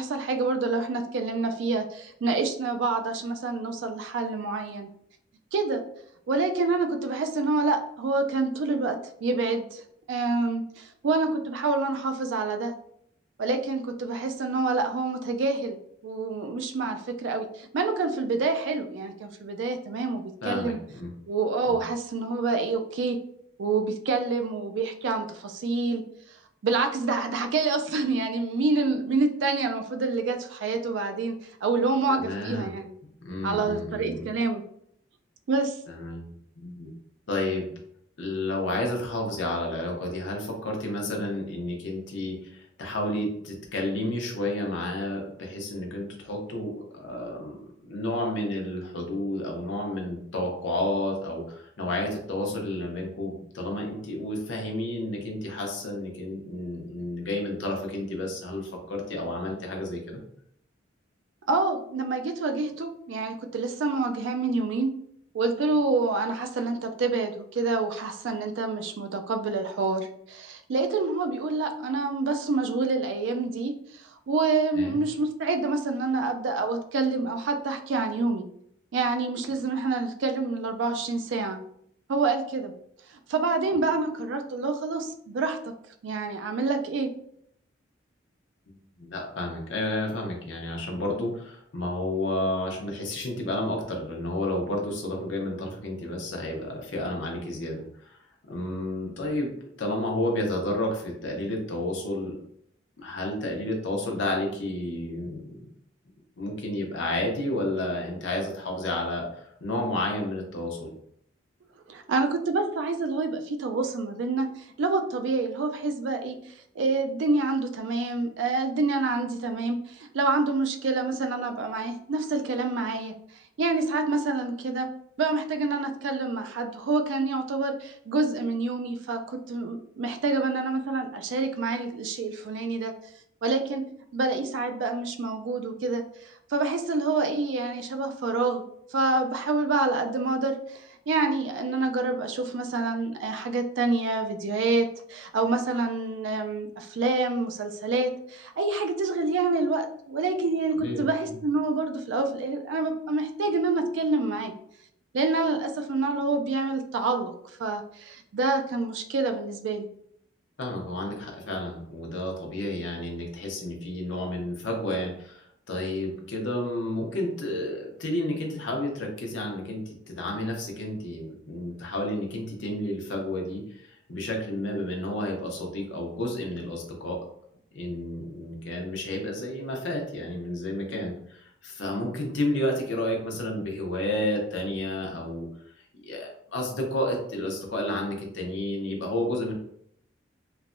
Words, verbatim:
يحصل حاجة برضه لو إحنا اتكلّمنا فيها، ناقشنا بعض عشان مثلًا نوصل لحل معيّن، كده. ولكن أنا كنت باحس إن هو لأ، هو كان طول الوقت بيبعد، آمم، وأنا كنت باحاول إن أنا أحافظ على ده، ولكن كنت باحس إن هو لأ، هو متجاهل ومش مع الفكرة أوي، مع إنه كان في البداية حلو، يعني كان في البداية تمام وبيتكلّم فاهمِك، إمم، وآه، إمم. وحاسس إن هو بقى إيه، أوكي، وبيتكلّم وبيحكي عن تفاصيل. بالعكس ده ده حكى لي أصلًا يعني مين ال مين التانية المفروض اللي جات في حياته بعدين، أو اللي هو معجب فيها تمام. يعني، إمم، على إمم، طريقة إمم. كلامه، بس. تمام. إمم. طيب لو عايزة تحافظي على العلاقة دي، هل فكرتِ مثلًا إنِّك أنتِ تحاولي تتكلمي شوية معاه بحيث إنِّك أنتم تحطّوا آمم، نوع من الحدود أو نوع من التوقعات أو نوعية التواصل اللي ما بينكم طالما أنتِ وتفهّميه إنِّك أنتِ حاسة إنِّك إن إن إن جاي من طرفِك أنتِ بس، هل فكرتِ أو عملتِ حاجة زي كده؟ آه، لمّا جيت واجهته، يعني كنت لسه مواجهاه من يومين، وقُلت له: "أنا حاسة إن أنت بتبعد وكده، وحاسة إن أنت مش متقبّل الحوار." لقيت إن هو بيقول: "لأ، أنا بس مشغول الأيام دي، تمام. ومش مستعد مثلًا إن أنا أبدأ أو أتكلم أو حتى أحكي عن يومي، يعني مش لازم إن إحنا نتكلم الأربعة وعشرين ساعة." هو قال كده. فبعدين بقى أنا قررت اللي هو خلاص براحتك، يعني أعمل لك إيه؟ لأ فاهمِك، أيوه، أيوه فاهمِك، يعني عشان برضه ما هو عشان ما تحسّيش أنتِ بألم أكتر، لإن هو لو برضه الصداقة جاية من طرفِك أنتِ بس هيبقى في ألم عليكِ زيادة. إمم، طيب طالما هو بيتدرّج في تقليل التواصل، هل تقليل التواصل ده عليكِ ممكن يبقى عادي والّا أنتِ عايزة تحافظي على نوع معيّن من التواصل؟ أنا كنت بس عايزة اللي هو يبقى في تواصل ما بيننا، اللي هو الطبيعي، اللي هو بحيث بقى إيه، آآ الدنيا عنده تمام، آآ الدنيا أنا عندي تمام، لو عنده مشكلة مثلًا أنا أبقى معاه، نفس الكلام معايا. يعني ساعات مثلًا كده بابقى محتاجة إن أنا أتكلم مع حد، وهو كان يعتبر جزء من يومي، فكنت م محتاجة بقى إن أنا مثلًا أشارك معاه ال الشيء الفلاني ده، ولكن بالاقيه ساعات بقى مش موجود وكده، فباحس اللي هو إيه، يعني شبه فراغ. فباحاول بقى على قد ما أقدر يعني إن أنا أجرّب أشوف مثلًا آآ حاجات تانية، فيديوهات أو مثلًا آمم أفلام، مسلسلات، أي حاجة تشغِل يعني الوقت، ولكن يعني كنت طبيعي. باحس إن هو برضه في الأول وفي الآخر أنا بابقى محتاجة إن أنا أتكلّم معاه، لإن أنا للأسف من النوع اللي هو بيعمل تعلُّق، فده كان مشكلة بالنسبة لي. فاهمِك، هو عندِك حق فعلًا، وده طبيعي يعني إنِّك تحسّي إن في نوع من فجوة يعني. طيب كده ممكن تبتدي إنِّك أنتِ تحاولي تركّزي على إنِّك أنتِ تدعمي نَفْسِك أنتِ، م تحاولي إنِّك أنتِ تملي الفجوة دي بشكلٍ ما، بما إن هو هيبقى صديق أو جزء من الأصدقاء، إن كان مش هيبقى زي ما فات يعني من زي ما كان. فممكن تملي وقتِك إيه رأيِك مثلًا بهوايات تانية أو ي أصدقاء الت الأصدقاء اللي عندِك التانيين، يبقى هو جزء من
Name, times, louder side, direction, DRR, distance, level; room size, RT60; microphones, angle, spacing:
voice 1, 0.0-4.9 5.5-5.8 6.3-9.8 10.1-12.7 13.4-15.8 16.0-20.8 21.3-23.2 23.6-26.0 26.6-31.3 31.6-32.9 33.4-34.6 35.5-35.8 61.5-64.9 65.3-73.8 74.3-78.4 78.9-81.6 82.1-82.7 83.3-85.7 86.0-87.1 111.9-123.1 123.6-124.9 125.2-132.9 133.4-133.8 134.1-138.6 138.9-154.5 155.1-157.3 157.6-159.9, right 3 dB, 70° right, 6 dB, 0.3 m, -27 dB
voice 2, 20.4-21.1 21.7-21.8 32.1-32.7 33.0-34.3 35.9-36.9 37.3-37.7 38.2-60.2 74.7-75.0 88.7-98.2 98.5-102.4 103.0-105.6 106.4-110.9 150.7-151.3 160.6-177.2 177.7-185.5 186.1-189.5, left 1 dB, 70° left, 0 dB, 0.7 m, -31 dB
3.2 x 2.1 x 2.5 m, 0.69 s
head